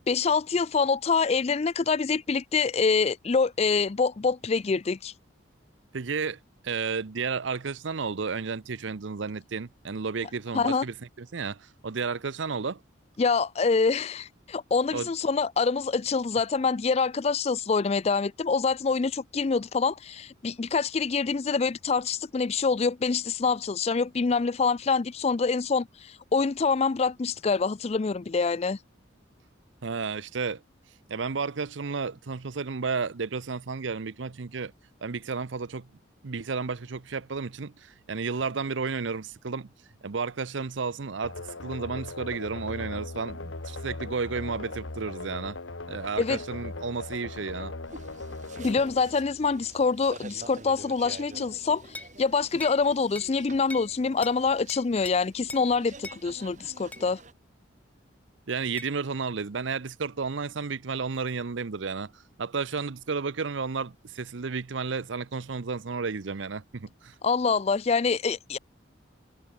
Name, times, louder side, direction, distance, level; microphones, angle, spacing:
voice 1, 0.1-5.1 10.5-10.8 13.2-28.8 46.2-46.4 48.6-57.2 67.2-68.6, left 4 dB, 30° left, 0.4 m, -26 dB
voice 2, 5.9-6.4 6.6-12.8 14.9-15.1 29.8-30.6 31.1-34.7 35.0-35.9 36.2-39.7 40.0-45.6 45.9-47.7 58.5-67.1, right 5 dB, 70° right, 0.7 m, -32 dB
sound 1, 41.2-49.9, left 2 dB, 80° left, 1.7 m, -39 dB
sound 2, 47.8-57.3, right 2 dB, 40° right, 5.4 m, -47 dB
sound 3, 51.9-52.2 52.6-52.8 53.2-53.3 53.7-53.9 54.2-54.4 54.7-55.1 55.5-55.7 56.0-56.2 56.9-57.1 58.8-58.9, left 2 dB, 10° left, 1.4 m, -40 dB
head